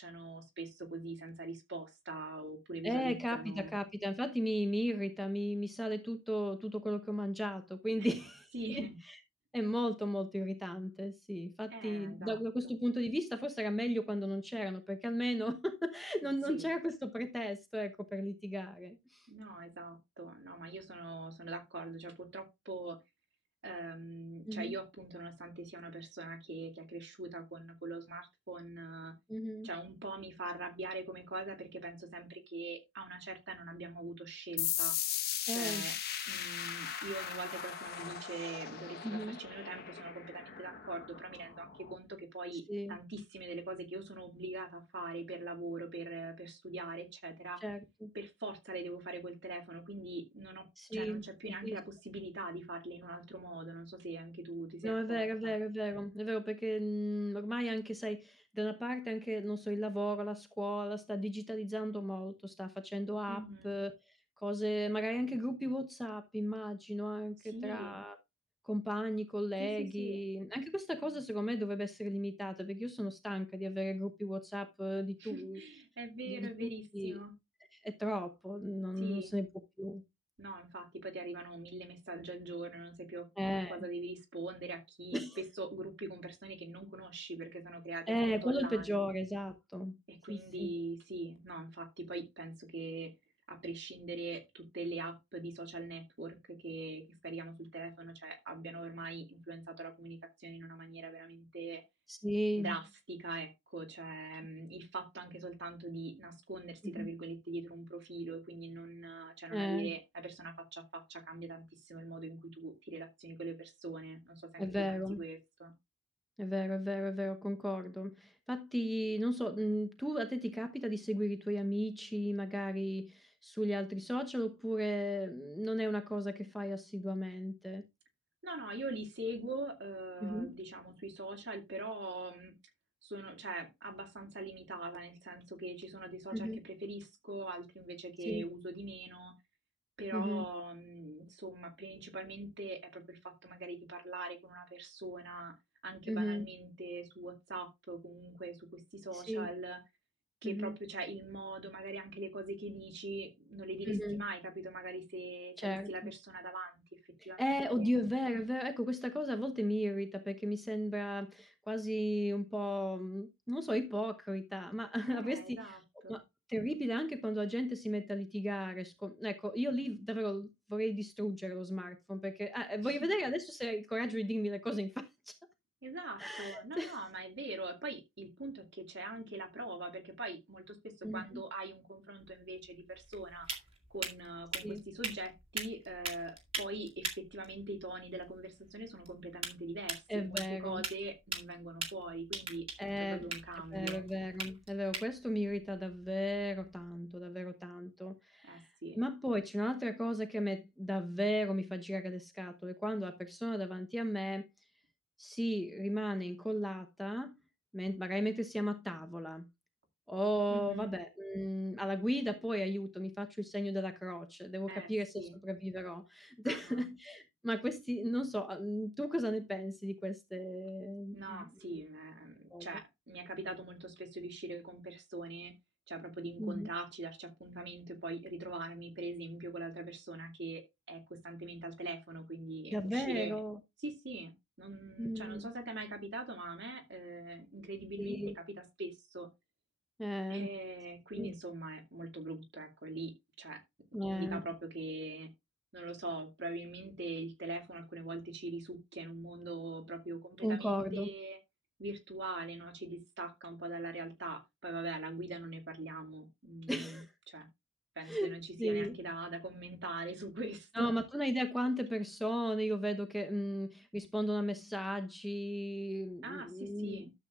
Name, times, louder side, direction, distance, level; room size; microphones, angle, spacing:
voice 1, 0.0-3.7 8.0-8.1 8.5-9.0 11.7-12.8 16.5-16.7 19.3-23.0 23.6-29.1 29.6-35.0 35.5-36.0 36.3-42.6 42.9-47.6 48.1-50.7 50.9-55.5 63.3-63.8 67.4-68.0 69.6-70.3 75.2-77.3 79.0-79.4 80.4-89.1 90.1-93.1 93.5-101.8 102.6-115.7 128.4-132.6 133.0-139.3 140.0-145.5 145.8-149.8 150.4-156.8 157.2-157.9 165.1-166.2 172.8-173.1 175.8-183.5 183.9-192.6 193.0-194.0 198.4-199.0 210.5-210.9 214.7-215.4 216.4-216.9 221.1-225.5 225.9-230.6 230.9-233.4 233.8-234.3 234.6-239.3 240.3-243.1 243.4-243.6 244.0-245.3 245.7-251.4 251.8-257.5 258.0-261.0 266.2-267.1, right 2 dB, 55° right, 2.2 m, -43 dB
voice 2, 2.8-8.4 8.7-9.2 9.5-19.3 24.5-24.8 29.3-29.7 35.5-35.9 39.0-39.4 42.7-43.0 47.6-48.1 50.8-51.2 51.6-51.8 54.8-63.9 64.4-68.2 68.6-75.6 76.3-77.2 77.8-79.5 79.8-80.0 83.4-83.9 85.1-85.4 88.1-90.0 90.3-90.7 102.1-102.8 107.0-107.1 109.5-109.9 114.6-115.2 116.4-127.8 130.2-130.6 136.3-136.6 138.3-138.4 140.1-140.4 146.1-146.5 149.1-149.5 150.4-150.7 153.9-154.2 155.6-156.1 157.4-165.8 166.1-166.2 166.5-175.1 176.2-177.0 181.0-181.4 184.6-184.8 190.1-190.8 192.8-193.3 193.7-198.7 198.9-204.4 205.2-207.4 207.7-209.5 210.1-221.8 222.5-222.7 226.4-226.7 232.7-233.6 235.0-235.5 238.0-238.3 240.0-240.5 241.2-241.3 243.9-244.4 250.4-251.1 256.7-257.1 258.1-258.3 258.6-259.0 260.7-267.0, equal, ahead, 0.9 m, -36 dB
sound 1, 34.6-42.0, left 10 dB, 45° left, 1.2 m, -38 dB
sound 2, 182.2-196.9, right 4 dB, 25° right, 2.1 m, -43 dB
12.5 x 7.7 x 2.4 m
head